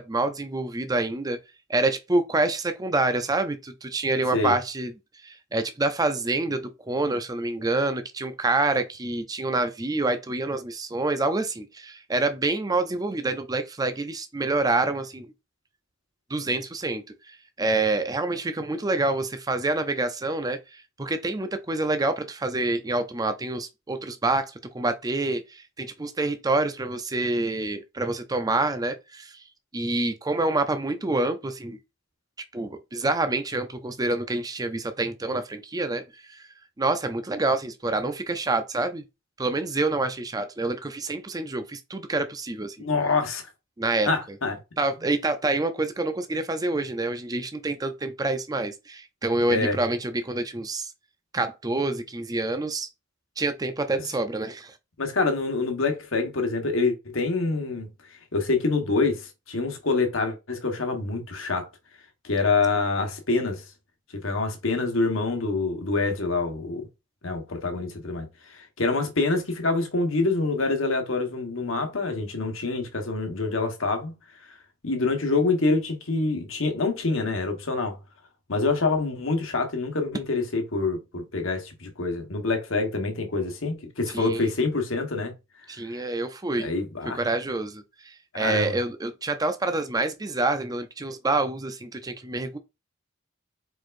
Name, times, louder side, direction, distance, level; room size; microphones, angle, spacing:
voice 1, 0.0-1.4 1.7-4.9 5.2-15.3 16.3-29.4 29.7-31.8 32.5-36.5 36.8-39.0 39.4-42.8 43.8-44.1 44.8-50.9 51.3-52.9 53.4-54.7 84.1-84.5 85.7-86.7 87.1-92.6, right 2 dB, 20° right, 0.5 m, -27 dB
voice 2, 42.8-43.4 44.1-44.6 49.5-49.8 55.0-57.9 58.3-61.7 62.2-63.6 64.2-66.9 67.2-74.1 74.5-74.6 74.8-78.0 78.5-85.3 86.6-87.2 88.3-88.8, left 3 dB, 70° left, 1.3 m, -26 dB
4.5 x 4.5 x 2.5 m
head